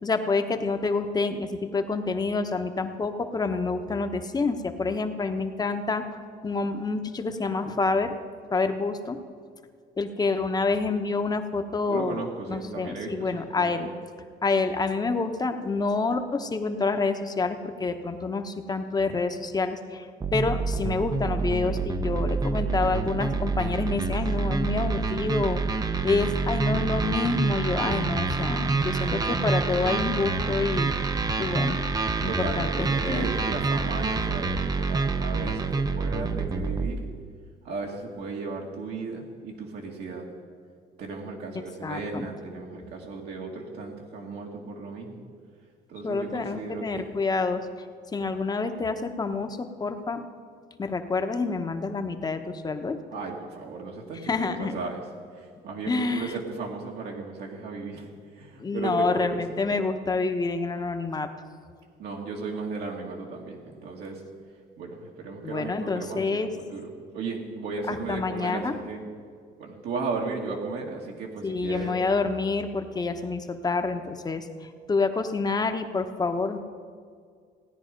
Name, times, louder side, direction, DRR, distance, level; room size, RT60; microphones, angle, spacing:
voice 1, 0.0-8.1 8.5-9.2 10.0-13.9 14.4-30.9 31.4-31.8 32.2-33.3 41.8-42.3 46.0-47.6 48.1-50.2 50.8-53.0 54.2-54.9 55.9-56.4 58.6-61.3 65.4-66.5 67.9-68.8 71.4-76.6, left 3 dB, 25° left, 7 dB, 1.0 m, -28 dB
voice 2, 11.9-13.9 32.2-37.0 37.6-40.2 41.0-45.2 45.9-47.1 53.1-55.0 55.4-58.1 58.3-59.4 62.0-64.2 64.8-66.8 67.1-69.0 69.6-72.0, right 4 dB, 75° right, -1 dB, 2.1 m, -35 dB
sound 1, 20.2-36.9, right 4 dB, 20° right, 0.7 m, -27 dB
16.5 x 9.8 x 5.2 m, 2.1 s
cardioid pair, 110°, 17 cm